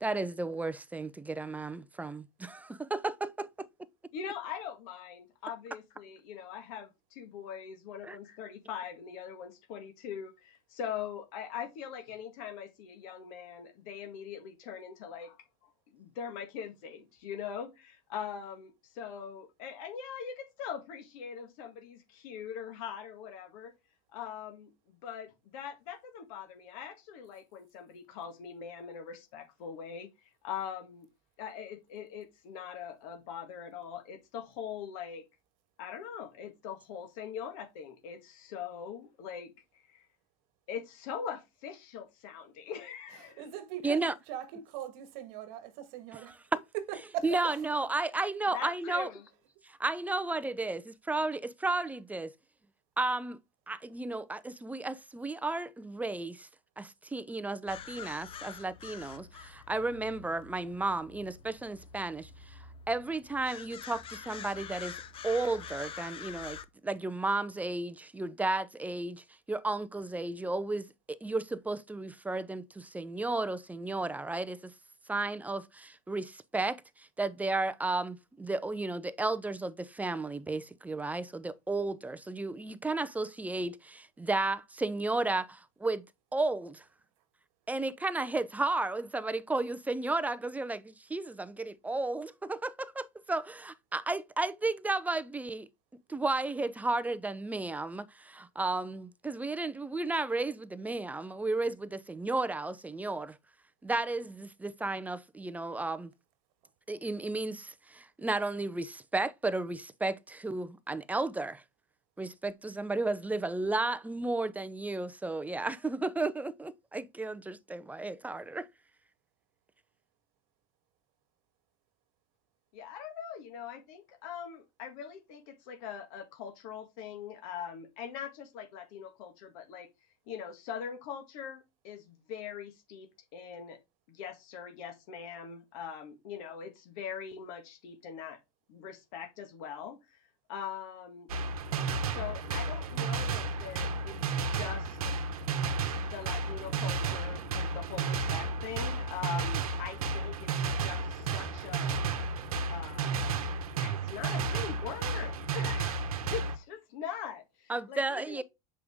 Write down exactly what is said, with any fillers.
That is the worst thing to get a mom from. You know, I don't mind. Obviously, you know, I have two boys. One of them's thirty-five and the other one's twenty-two. So I, I feel like anytime I see a young man, they immediately turn into like, they're my kids' age, you know? Um, so, and, and yeah, you can still appreciate if somebody's cute or hot or whatever. Um, but that, that doesn't bother me. I actually like when somebody calls me ma'am in a respectful way. Um, it, it, it's not a, a bother at all. It's the whole, like, I don't know. It's the whole señora thing. It's so like, it's so official sounding. Is it because you know, Jackie called you señora? It's a señora. no, no, I, I know, That's I know, true. I know what it is. It's probably, it's probably this. Um, I, you know, as we as we are raised as teen, you know, as Latinas, as Latinos, I remember my mom, you know, especially in Spanish. Every time you talk to somebody that is older than, you know, like like your mom's age, your dad's age, your uncle's age, you always you're supposed to refer them to señor or señora, right? It's a sign of respect that they are um the you know the elders of the family, basically, right? So the older. So you you can associate that señora with old. And it kind of hits hard when somebody call you señora because you're like, Jesus, I'm getting old. So I I think that might be why it hits harder than ma'am. Um, because we didn't we're not raised with the ma'am. We're raised with the señora or señor. That is the sign of, you know, um it, it means not only respect, but a respect to an elder. Respect to somebody who has lived a lot more than you. So yeah, I can understand why it's harder. Yeah, I don't know. You know, I think um, I really think it's like a, a cultural thing, um, and not just like Latino culture, but like, you know, Southern culture is very steeped in yes, sir, yes, ma'am. Um, you know, it's very much steeped in that respect as well. Um, so I don't know that it's just the Latino culture, like the whole respect thing. Um, I think it's just such a, uh, it's not a good word. It's just not. I'm Like, telling you,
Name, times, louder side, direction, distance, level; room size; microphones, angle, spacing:
voice 1, 0.0-3.7 8.0-8.2 43.8-44.1 47.2-49.1 49.7-52.3 53.0-53.4 53.7-56.5 56.8-66.6 66.8-74.7 75.1-86.0 86.3-86.8 87.7-95.7 96.1-103.4 103.8-106.1 106.9-111.6 112.2-118.7 157.7-158.4, right 2 dB, 10° right, 0.5 m, -33 dB
voice 2, 4.1-15.4 15.9-23.7 24.1-31.1 31.4-35.2 35.8-40.1 40.7-43.4 48.5-49.2 122.7-129.9 130.3-133.8 134.1-138.4 138.7-140.2 140.5-141.3 142.0-145.2 146.0-152.0 152.7-153.4 153.7-158.4, left 8 dB, 70° left, 1.6 m, -42 dB
voice 3, 43.1-46.4 46.7-47.7, right 11 dB, 65° right, 1.6 m, -40 dB
sound 1, 57.7-66.6, left 8 dB, 30° left, 0.7 m, -46 dB
sound 2, 141.3-156.6, right 3 dB, 90° right, 1.0 m, -32 dB
6.6 x 5.0 x 3.5 m
hypercardioid pair, 105°, 18 cm